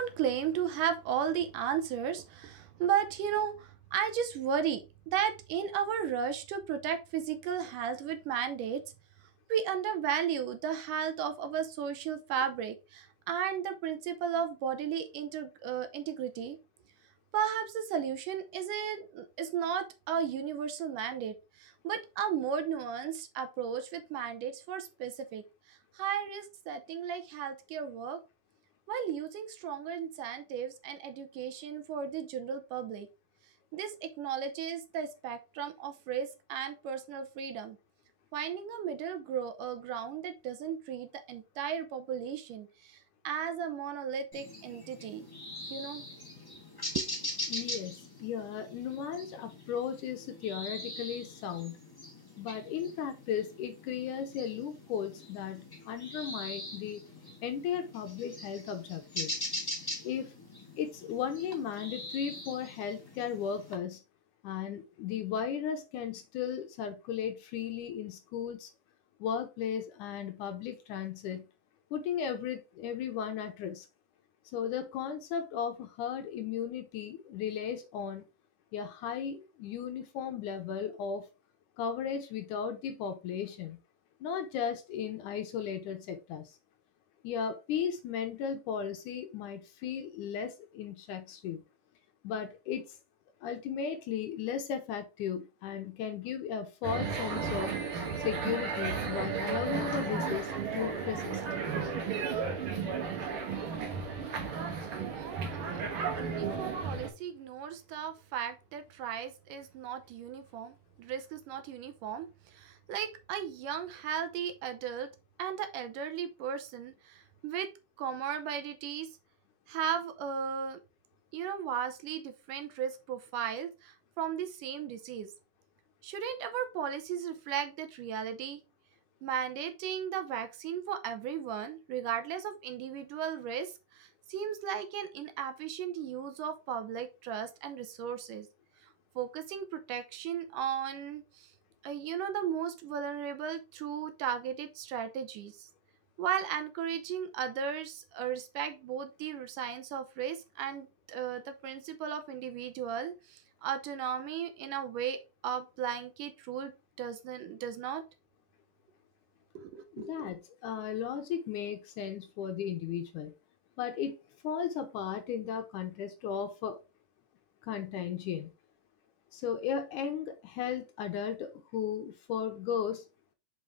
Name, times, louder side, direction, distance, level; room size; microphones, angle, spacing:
voice 1, 0.0-8.8 9.5-16.6 17.3-25.4 25.7-28.2 28.9-33.1 33.7-37.8 38.3-43.0 43.2-45.3 45.7-46.1 46.9-47.1 104.4-112.3 112.5-115.1 115.4-117.7 118.0-119.1 119.7-120.8 121.3-125.3 126.0-128.6 129.2-138.5 139.2-141.5 141.8-145.7 146.2-156.7 157.0-158.0 159.6-160.3, right 8 dB, 75° right, 2.2 m, -35 dB
sound 1, 44.3-63.8, left 1 dB, 15° left, 0.7 m, -42 dB
voice 2, 47.5-51.8 52.4-57.0 57.4-59.3 60.0-60.3 60.8-64.0 64.4-68.7 69.2-71.5 71.9-73.9 74.5-78.2 78.7-81.3 81.8-83.8 84.2-86.6 87.2-91.6 92.2-93.0 93.4-97.7 98.2-101.4 159.9-163.3 163.8-164.1 164.4-166.8 167.6-168.5 169.3-173.1, left 8 dB, 75° left, 2.1 m, -36 dB
sound 2, 96.8-107.1, right 5 dB, 55° right, 1.5 m, -34 dB
5.6 x 5.4 x 3.6 m
omnidirectional pair, 4.0 m